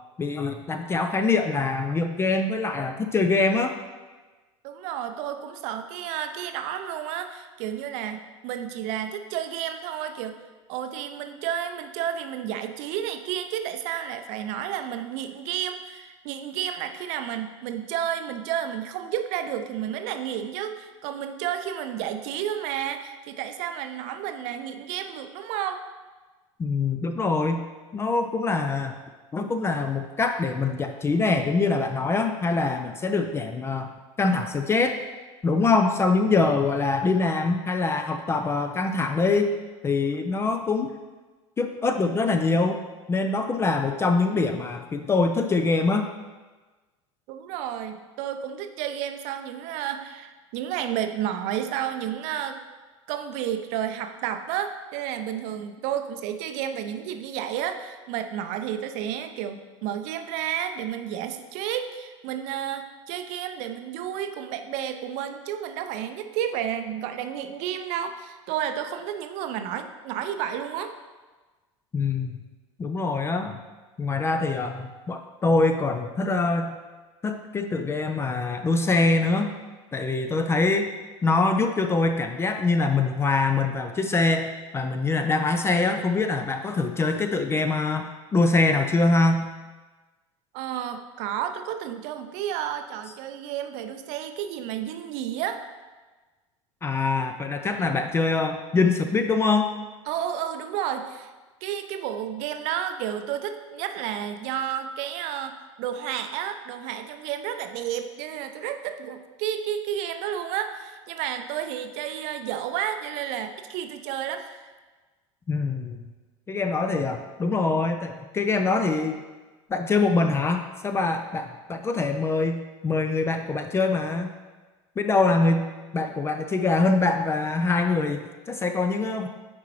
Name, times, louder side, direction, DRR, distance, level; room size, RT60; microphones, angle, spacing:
voice 1, 0.2-3.8 26.6-27.6 27.9-29.0 29.3-33.9 34.2-35.0 35.4-39.5 39.8-40.9 41.6-42.8 43.1-46.1 71.9-72.4 72.8-73.6 74.0-76.7 77.2-79.5 79.9-80.9 81.2-89.5 96.8-99.7 115.5-116.0 116.5-119.2 119.7-124.3 125.0-125.7 125.9-129.3, left 3 dB, 15° left, 7 dB, 0.4 m, -24 dB
voice 2, 4.6-10.4 10.7-25.8 47.3-52.6 53.1-70.9 90.5-95.6 100.1-101.3 101.6-114.7, right 10 dB, 45° right, 8 dB, 0.5 m, -31 dB
9.3 x 4.5 x 3.1 m, 1.3 s
figure-of-eight pair, 75°, 17 cm